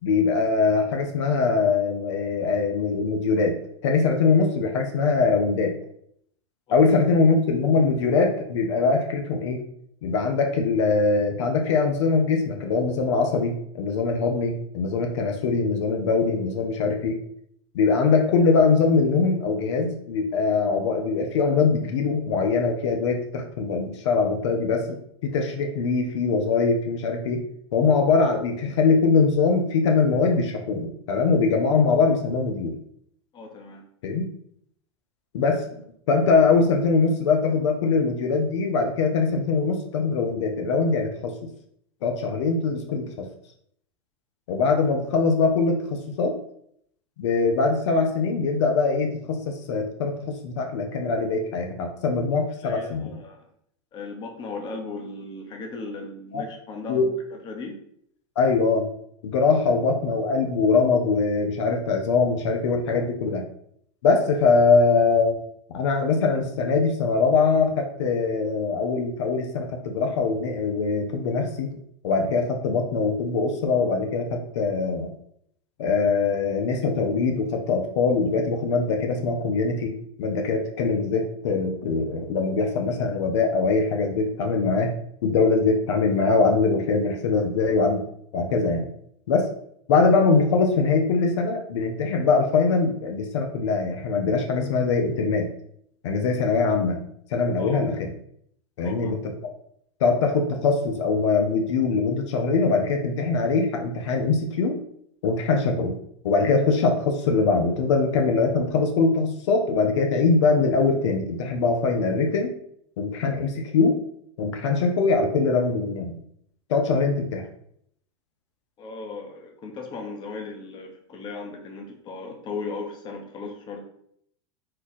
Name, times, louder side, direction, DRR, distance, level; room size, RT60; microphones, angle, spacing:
voice 1, 0.0-3.6 3.8-5.7 6.7-9.6 10.0-17.2 17.7-27.4 27.7-32.7 34.0-34.3 35.3-35.8 36.1-41.3 42.0-43.3 44.5-46.4 47.2-53.2 56.3-56.4 56.9-57.1 58.4-58.9 59.2-63.4 64.0-65.3 65.7-71.7 72.0-75.1 75.8-79.9 80.2-84.9 85.2-88.0 88.3-88.9 89.3-89.5 89.9-95.5 96.0-97.0 97.3-98.1 98.8-99.5 100.0-104.8 105.2-106.0 106.2-112.5 113.0-114.0 114.4-116.1 116.7-117.4, left 4 dB, 75° left, 4 dB, 0.7 m, -22 dB
voice 2, 33.3-33.8 52.6-53.5 53.9-57.8 97.6-97.8 98.8-99.1 118.8-123.8, left 3 dB, 30° left, 2 dB, 0.9 m, -37 dB
4.3 x 2.4 x 4.0 m, 0.68 s
hypercardioid pair, 125°, 15 cm